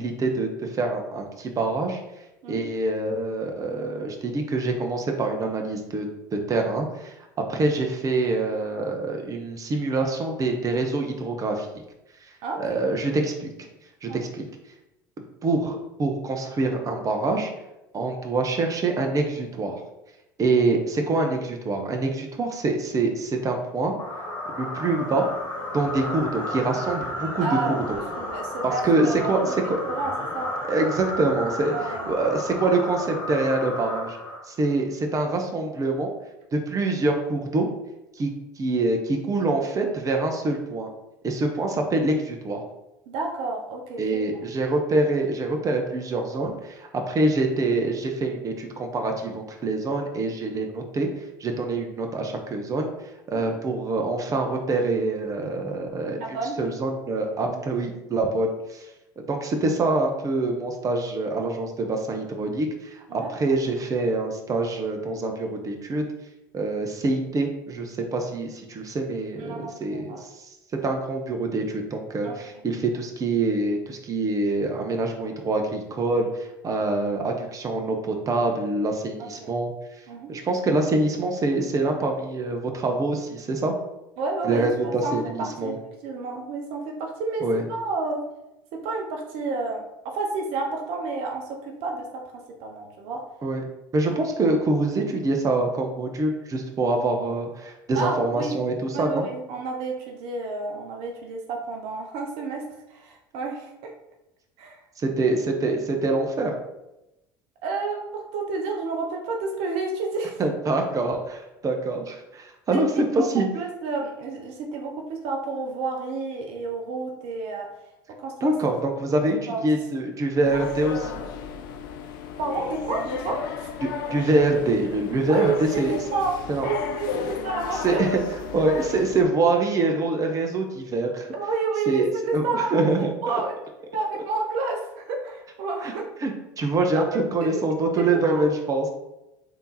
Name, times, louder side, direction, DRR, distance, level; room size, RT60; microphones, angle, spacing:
voice 1, 0.0-2.0 2.5-7.1 7.5-11.7 12.6-13.7 14.0-14.4 15.4-17.5 17.9-19.8 20.4-23.9 24.5-25.3 25.7-27.8 28.6-29.4 29.7-29.8 30.7-31.7 32.1-34.2 34.5-36.1 36.5-37.7 38.2-40.9 41.2-42.6 44.0-51.1 51.4-52.9 53.3-58.9 59.2-66.1 66.5-70.5 70.8-79.7 80.3-83.7 84.4-85.8 87.4-87.6 93.4-93.6 93.9-99.3 105.0-106.5 110.4-113.5 118.4-121.1 123.8-126.0 126.5-126.7 127.1-127.2 127.8-128.2 128.5-131.3 131.9-132.1 132.3-133.3 135.8-135.9 136.2-136.3 136.6-138.9, right 2 dB, 30° right, 3 dB, 0.8 m, -25 dB
voice 2, 12.4-12.8 14.1-14.2 27.4-29.6 29.9-30.6 31.7-32.1 43.1-44.4 53.3-53.5 56.2-56.6 57.4-57.6 63.1-63.3 69.4-70.2 72.2-72.4 79.2-79.5 80.1-80.3 84.2-85.8 86.0-88.2 88.7-92.3 92.6-93.3 94.1-94.2 97.9-98.6 98.9-103.9 104.6-104.8 107.6-110.4 112.7-117.7 118.2-118.5 119.5-119.6 122.4-123.7 125.2-128.0 131.3-132.8 133.2-133.5 133.9-136.1 136.9-137.6 138.0-138.5, right 3 dB, 60° right, 2 dB, 0.7 m, -30 dB
sound 1, 24.0-34.7, left 1 dB, 45° left, 1.5 m, -33 dB
sound 2, 120.4-129.2, left 6 dB, 75° left, 0.4 m, -33 dB
3.6 x 2.9 x 4.0 m, 0.92 s
hypercardioid pair, 70°, 11 cm